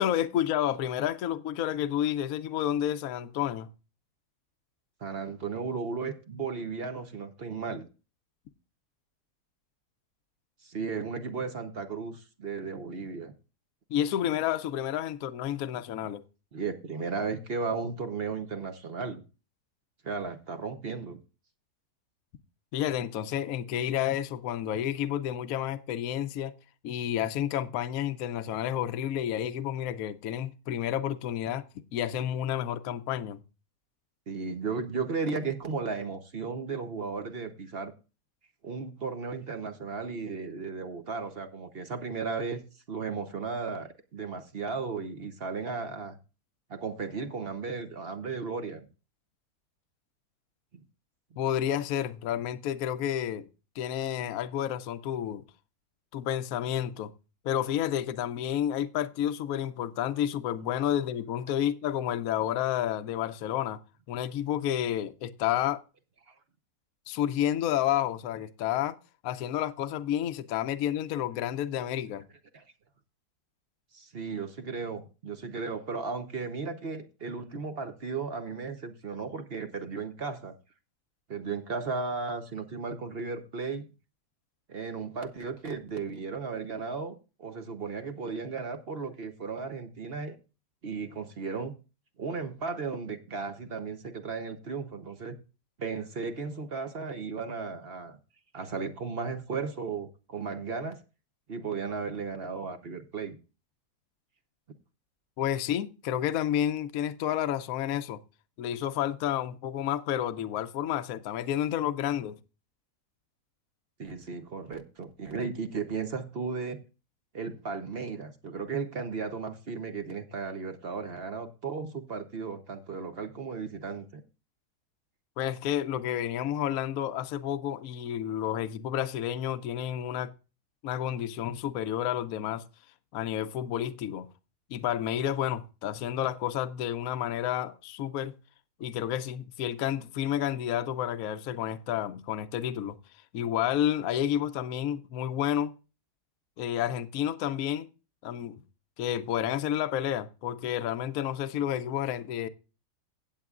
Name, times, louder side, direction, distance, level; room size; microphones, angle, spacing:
voice 1, 0.0-3.7 13.9-16.2 22.7-26.5 26.8-31.6 31.9-33.4 51.4-53.5 53.8-55.4 56.1-57.1 57.4-63.8 64.1-65.8 67.1-69.0 69.2-72.3 105.4-108.2 108.6-112.4 125.4-130.3 130.8-132.6 133.1-134.3 134.7-138.3 138.8-143.0 143.3-145.7 146.6-147.9 148.2-148.6 149.0-152.5, left 11 dB, 65° left, 1.0 m, -30 dB
voice 2, 5.0-7.9 10.6-13.3 16.5-19.2 20.0-21.2 34.3-37.9 38.6-42.6 42.9-46.2 46.7-48.9 66.3-66.4 72.5-72.6 73.9-80.5 81.3-83.9 84.7-90.4 90.8-91.7 92.2-95.4 95.8-98.2 98.5-101.0 101.5-103.4 114.0-116.8 117.3-124.2, right 4 dB, 45° right, 0.9 m, -35 dB
16.0 x 8.3 x 2.4 m
omnidirectional pair, 1.8 m